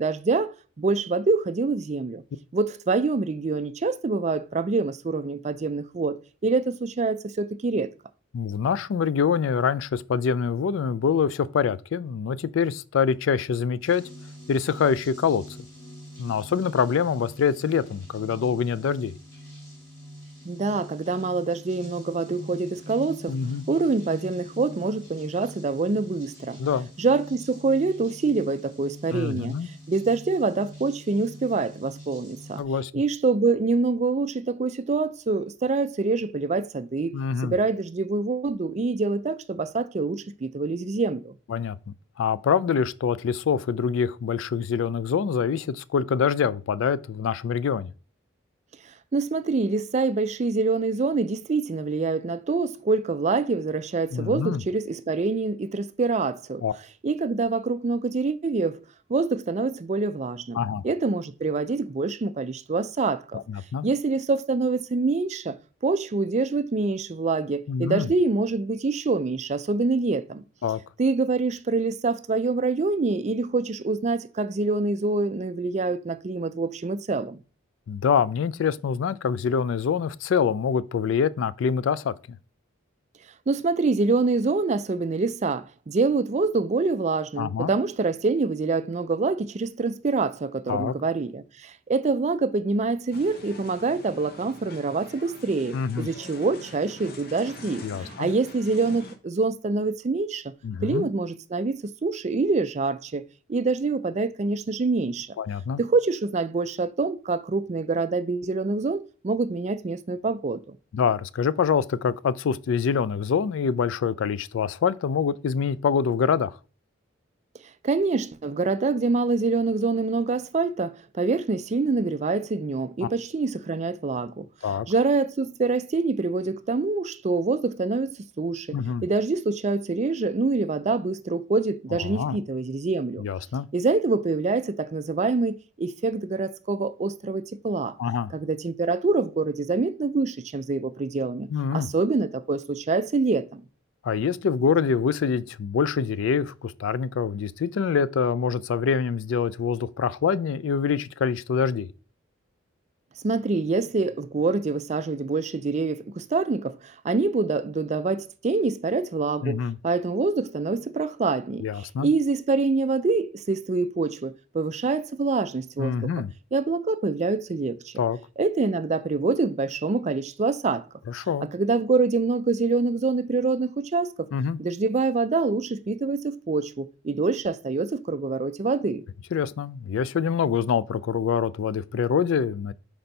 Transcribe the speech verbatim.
дождя больше воды уходило в землю. Вот в твоем регионе часто бывают проблемы с уровнем подземных вод, или это случается все-таки редко? В нашем регионе раньше с подземными водами было все в порядке, но теперь стали чаще замечать пересыхающие колодцы. Но особенно проблема обостряется летом, когда долго нет дождей. Да, когда мало дождей и много воды уходит из колодцев, Мгм. уровень подземных вод может понижаться довольно быстро. Да. Жаркое и сухое лето усиливает такое испарение. Мгм. Без дождя вода в почве не успевает восполниться. Согласен. И чтобы немного улучшить такую ситуацию, стараются реже поливать сады, Мгм. собирать дождевую воду и делать так, чтобы осадки лучше впитывались в землю. Понятно. А правда ли, что от лесов и других больших зеленых зон зависит, сколько дождя выпадает в нашем регионе? Но смотри, леса и большие зеленые зоны действительно влияют на то, сколько влаги возвращается в воздух Мгм. через испарение и транспирацию. О, И когда вокруг много деревьев, воздух становится более влажным. ага, Это может приводить к большему количеству осадков. понятно. Если лесов становится меньше, почва удерживает меньше влаги, и Мгм. дождей может быть еще меньше, особенно летом. Так. Ты говоришь про леса в твоем районе или хочешь узнать, как зеленые зоны влияют на климат в общем и целом? Да, мне интересно узнать, как зеленые зоны в целом могут повлиять на климат и осадки. Ну смотри, зеленые зоны, особенно леса, делают воздух более влажным, Ага, потому что растения выделяют много влаги через транспирацию, о которой мы так. говорили. Эта влага поднимается вверх и помогает облакам формироваться быстрее, Мгм. из-за чего чаще идут дожди. А Ясно. если зеленых зон становится меньше, Мгм. климат может становиться суше или жарче, и дождей выпадает, конечно же, меньше. Понятно. Ты хочешь узнать больше о том, как крупные города без зеленых зон могут менять местную погоду? Да, расскажи, пожалуйста, как отсутствие зеленых зон и большое количество асфальта могут изменить погоду в городах. Конечно, в городах, где мало зеленых зон и много асфальта, поверхность сильно нагревается днем и А, почти не сохраняет влагу. так. Жара и отсутствие растений приводят к тому, что воздух становится суше, Мгм. и дожди случаются реже, ну или вода быстро уходит, даже не А, впитываясь в землю. ясно. Из-за этого появляется так называемый эффект городского острого тепла, Ага. когда температура в городе заметно выше, чем за его пределами. М. Особенно такое случается летом. А если в городе высадить больше деревьев, кустарников, действительно ли это может со временем сделать воздух прохладнее и увеличить количество дождей? Смотри, если в городе высаживать больше деревьев и кустарников, они будут давать тень и испарять влагу, Мгм. поэтому воздух становится прохладнее. Ясно. И из-за испарения воды с листвы и почвы повышается влажность воздуха, Мгм. и облака появляются легче. Так, Это иногда приводит к большому количеству осадков. А хорошо. когда в городе много зеленых зон и природных участков, Мгм. дождевая вода лучше впитывается в почву и дольше остается в круговороте воды. Интересно. Я сегодня много узнал про круговорот воды в природе.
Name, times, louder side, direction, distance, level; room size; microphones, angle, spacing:
voice 1, 0.0-2.2 2.5-6.2 6.4-7.9 20.4-23.4 23.7-26.6 27.0-29.6 29.9-32.6 32.9-37.2 37.4-41.4 49.1-56.6 57.0-58.8 59.1-63.4 63.8-65.6 65.8-70.4 71.0-77.4 83.5-100.5 100.8-103.2 103.5-105.3 105.8-110.8 117.8-124.5 124.9-128.8 129.0-133.3 133.7-138.0 138.3-143.6 153.2-161.6 162.0-166.0 166.5-167.9 168.4-170.8 171.4-174.3 174.6-179.0, right 3 dB, 35° right, 0.4 m, -25 dB
voice 2, 8.3-14.1 14.5-15.4 16.2-19.1 23.3-23.6 26.6-26.9 29.1-29.7 32.6-32.9 37.1-37.6 41.5-41.8 42.2-47.9 54.1-54.6 56.6-56.7 60.5-60.8 63.3-63.9 67.7-68.1 70.6-70.8 77.9-82.4 87.4-87.7 90.7-90.9 95.7-96.1 97.8-98.3 100.6-101.1 105.4-105.8 110.9-116.6 124.6-124.9 128.7-129.0 131.9-132.4 133.2-133.7 138.0-138.3 141.5-141.9 144.0-151.9 159.4-159.8 161.6-162.1 165.8-166.3 168.0-168.2 171.1-171.5 174.3-174.6 179.3-182.7, left 6 dB, 75° left, 0.3 m, -25 dB
sound 1, 13.8-32.6, equal, 15° left, 1.7 m, -44 dB
sound 2, 93.1-99.2, left 2 dB, 50° left, 0.8 m, -44 dB
4.4 x 4.2 x 5.2 m
head